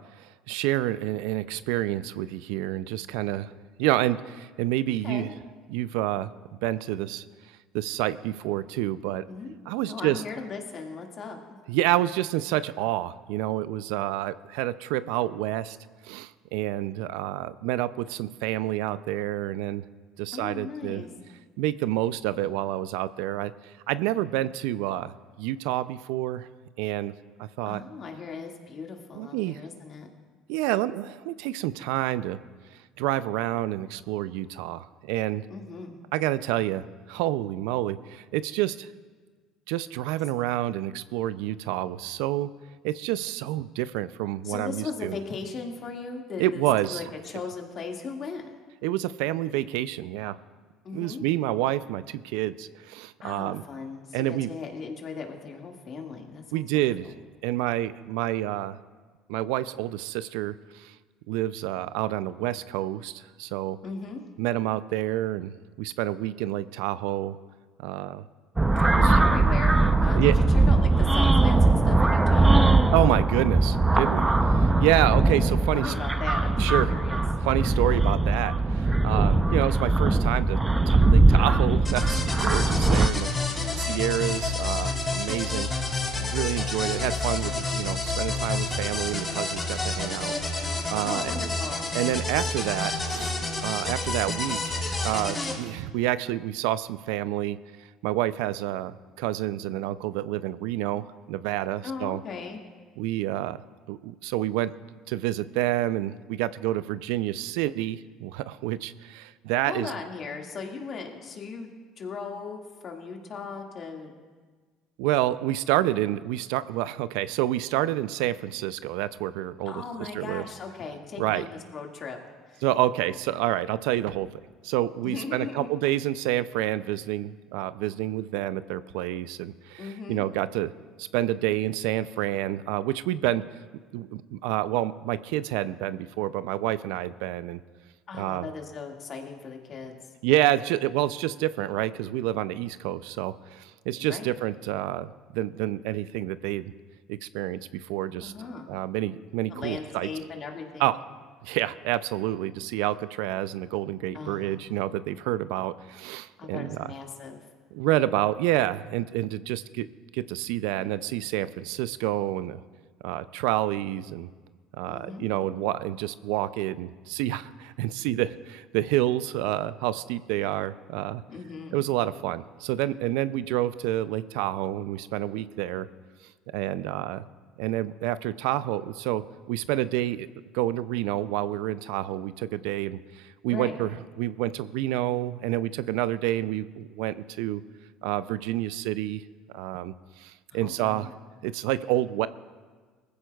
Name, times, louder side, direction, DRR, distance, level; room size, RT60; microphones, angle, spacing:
voice 1, 0.2-3.5 3.8-5.3 5.7-6.3 6.6-7.2 7.7-9.2 9.7-10.2 11.7-15.8 16.0-19.8 20.2-21.0 21.6-23.5 23.9-25.1 25.4-26.5 26.8-27.1 27.4-27.8 29.1-29.6 30.5-32.4 33.0-35.5 36.1-38.9 39.7-42.5 42.8-45.2 46.4-47.0 48.8-50.4 50.9-53.6 54.1-54.5 56.5-57.1 57.4-58.8 59.3-60.9 61.3-63.8 64.4-67.4 67.8-68.3 69.0-69.2 70.1-70.3 72.9-75.9 76.6-76.9 77.4-80.6 80.9-85.7 86.3-90.3 90.6-91.3 91.9-93.3 93.6-97.6 98.0-102.2 103.0-103.6 103.9-104.7 105.1-109.9 115.0-120.4 121.2-121.4 122.6-124.3 124.6-130.7 131.0-133.4 133.9-137.6 138.2-138.5 140.2-146.7 147.1-148.3 148.7-150.1 150.8-151.0 151.4-156.9 157.7-159.9 160.1-162.6 163.0-164.3 164.8-171.2 171.7-175.9 176.5-177.2 177.6-180.3 180.5-187.6 188.0-189.2 189.5-191.1 191.4-192.3, right 15 dB, 80° right, 16 dB, 0.3 m, -28 dB
voice 2, 9.9-11.4 20.3-21.1 27.6-30.1 35.5-36.0 44.4-48.5 50.8-51.2 53.2-56.8 63.8-64.2 68.8-72.8 75.7-77.2 83.5-83.9 91.0-91.9 101.8-102.6 109.7-114.1 119.6-122.2 122.5-122.6 125.0-125.7 129.8-130.3 138.1-140.0 144.1-144.3 148.2-148.7 149.5-150.9 154.1-154.5 156.4-157.4 164.9-165.3 171.3-171.8 183.5-183.8 190.5-191.1, left 5 dB, 45° left, 2 dB, 1.9 m, -37 dB
sound 1, 68.6-83.1, right 2 dB, 15° right, 0.6 m, -21 dB
sound 2, 81.8-95.6, left 3 dB, 20° left, 3.8 m, -29 dB
19.5 x 15.0 x 2.3 m, 1.5 s
supercardioid pair, 80°, 0 cm